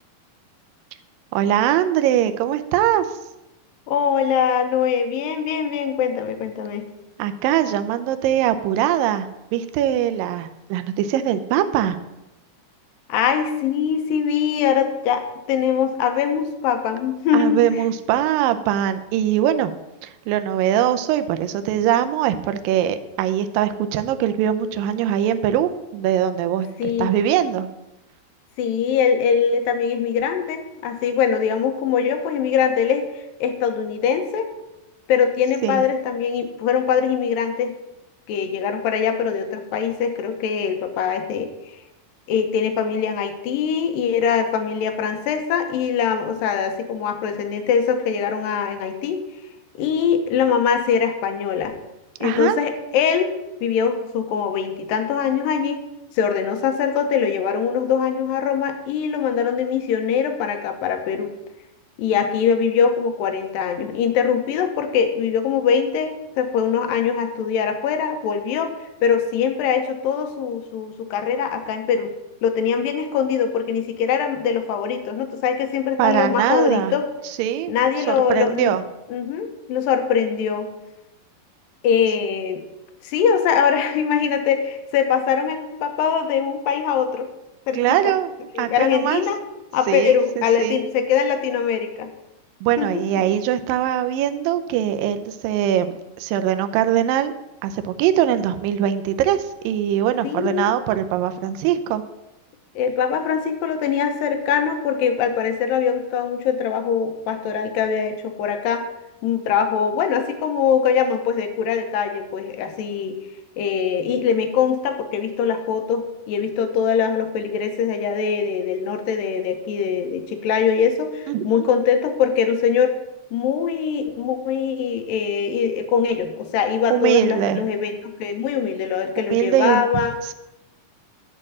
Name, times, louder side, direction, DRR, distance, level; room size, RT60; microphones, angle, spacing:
voice 1, 1.3-3.2 7.2-12.0 17.3-19.7 20.0-27.7 35.6-35.8 52.2-52.6 76.0-76.9 77.4-77.7 78.1-78.8 87.7-88.3 88.6-89.2 89.9-90.8 92.6-97.3 97.6-102.0 121.3-121.7 126.9-127.6 129.3-129.8 130.2-130.3, right 11 dB, 80° right, 10 dB, 2.1 m, -22 dB
voice 2, 3.9-6.9 13.1-17.6 26.8-27.1 28.6-34.5 35.1-37.7 38.3-41.5 42.3-49.2 49.8-51.7 52.2-53.3 53.6-55.8 56.1-61.3 62.0-68.7 69.0-72.1 72.4-77.1 77.7-78.8 79.1-80.7 81.8-82.6 83.0-87.3 87.7-88.0 88.5-89.4 89.7-92.1 92.8-93.0 100.2-100.7 102.8-108.8 109.2-113.2 113.6-122.9 123.3-130.2, left 7 dB, 75° left, 6 dB, 2.5 m, -22 dB
11.0 x 4.5 x 7.2 m, 0.94 s
omnidirectional pair, 4.5 m